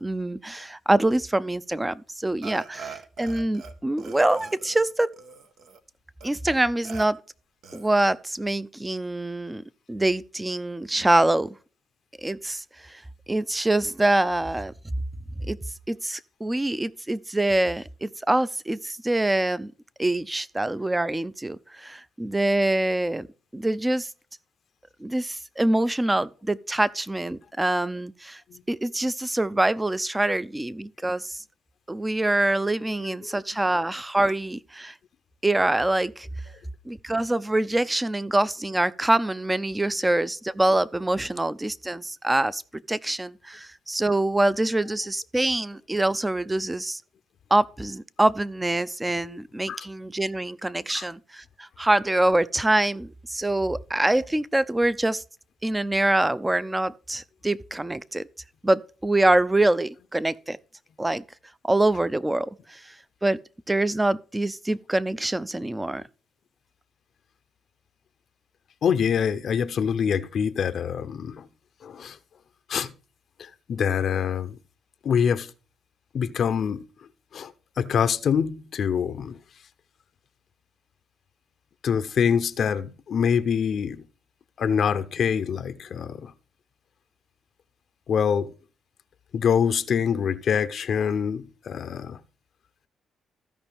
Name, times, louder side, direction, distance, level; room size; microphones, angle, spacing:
voice 1, 0.0-5.1 6.2-7.2 7.7-11.5 12.2-13.0 13.3-14.7 15.4-15.6 15.9-19.7 20.0-23.3 23.5-24.1 25.0-28.4 28.7-31.4 31.9-34.9 35.4-36.3 36.9-42.6 42.9-47.0 47.5-55.2 55.6-58.2 58.6-60.6 61.0-61.2 61.6-62.9 63.2-63.4 63.7-66.0, right 1 dB, 15° right, 0.6 m, -25 dB
Burping eructation, 2.4-3.7 4.0-5.8 6.2-6.3 6.8-7.1 7.6-8.2, right 5 dB, 70° right, 1.3 m, -42 dB
voice 2, 68.8-71.5 71.8-72.2 72.7-72.9 73.4-74.6 75.0-75.5 76.1-76.8 77.3-77.5 77.8-79.4 81.8-84.0 84.6-86.3 88.1-88.5 89.3-92.2, left 7 dB, 60° left, 0.7 m, -25 dB
15.5 x 5.4 x 3.5 m
cardioid pair, 90°, 0 cm